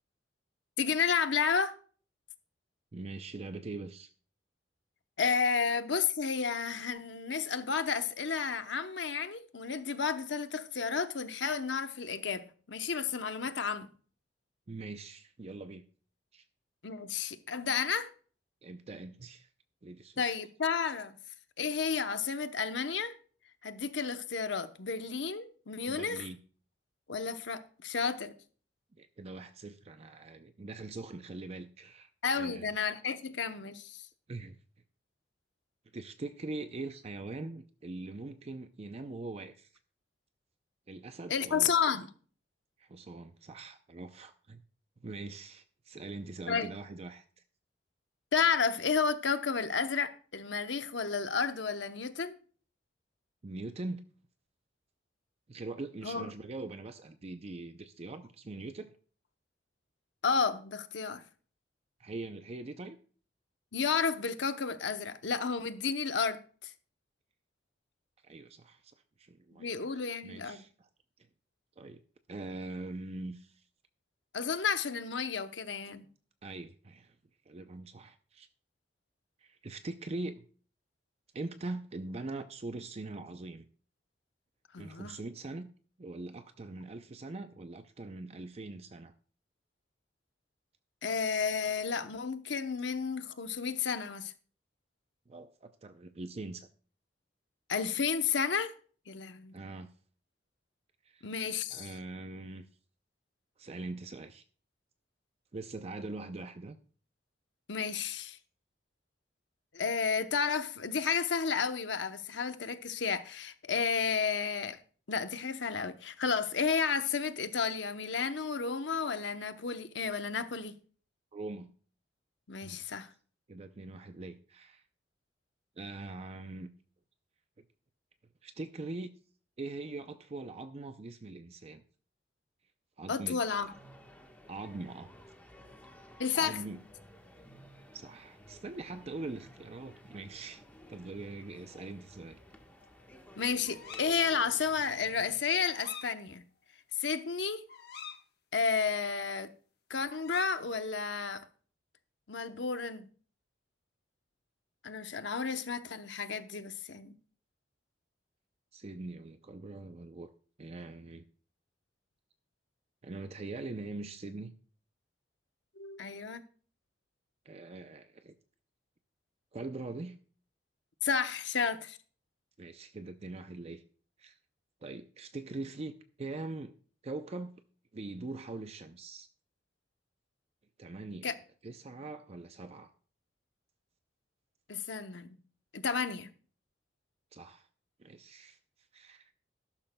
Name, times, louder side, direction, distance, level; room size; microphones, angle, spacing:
voice 1, 0.8-1.7 5.2-13.9 16.8-18.1 20.2-21.1 21.6-23.2 23.6-26.3 27.1-28.3 32.2-34.0 41.3-42.1 46.5-46.7 48.3-52.4 56.0-56.3 60.2-61.2 63.7-66.7 69.5-70.6 74.3-76.1 84.7-85.1 91.0-94.3 97.7-98.7 99.1-99.5 101.2-101.9 107.7-108.4 109.7-114.8 115.1-120.7 122.5-123.1 133.1-133.7 136.2-136.6 143.4-146.4 147.0-147.6 148.5-149.5 149.9-151.5 152.3-153.1 154.8-157.1 165.8-166.4 171.0-172.0 181.2-181.3 184.7-185.4 185.7-186.3, left 6 dB, 85° left, 0.8 m, -32 dB
voice 2, 2.9-4.1 14.7-15.8 16.3-16.4 18.6-19.5 19.8-20.2 25.9-26.4 29.0-32.7 34.3-34.6 35.9-39.7 40.9-41.7 42.8-44.6 45.0-47.2 53.4-54.0 55.5-58.9 62.0-63.0 68.2-68.9 69.2-70.9 71.8-72.0 72.3-73.6 76.4-77.1 77.5-78.5 79.4-80.5 81.3-83.7 84.8-85.7 86.0-89.1 95.3-96.7 99.5-99.9 101.0-101.2 101.7-102.7 103.6-104.4 105.5-106.8 121.3-121.7 122.6-122.8 123.5-124.8 125.8-126.7 127.6-127.7 128.4-129.1 129.6-131.8 133.0-133.4 134.5-135.1 136.3-136.8 137.9-140.6 140.9-142.4 158.7-160.3 160.6-161.2 163.0-164.5 167.5-168.3 169.5-170.2 172.6-173.8 174.2-174.4 174.8-176.7 177.0-177.5 177.9-179.3 180.8-181.3 181.6-182.9 187.3-187.7 188.0-188.6 188.9-189.3, right 2 dB, 35° right, 0.5 m, -42 dB
sound 1, 133.5-145.3, equal, 10° left, 1.2 m, -55 dB
sound 2, 142.6-143.2 143.7-144.2 145.6-146.1 146.5-146.6 146.9-148.2 150.1-150.5, left 7 dB, 60° left, 1.2 m, -47 dB
13.0 x 11.5 x 2.2 m
head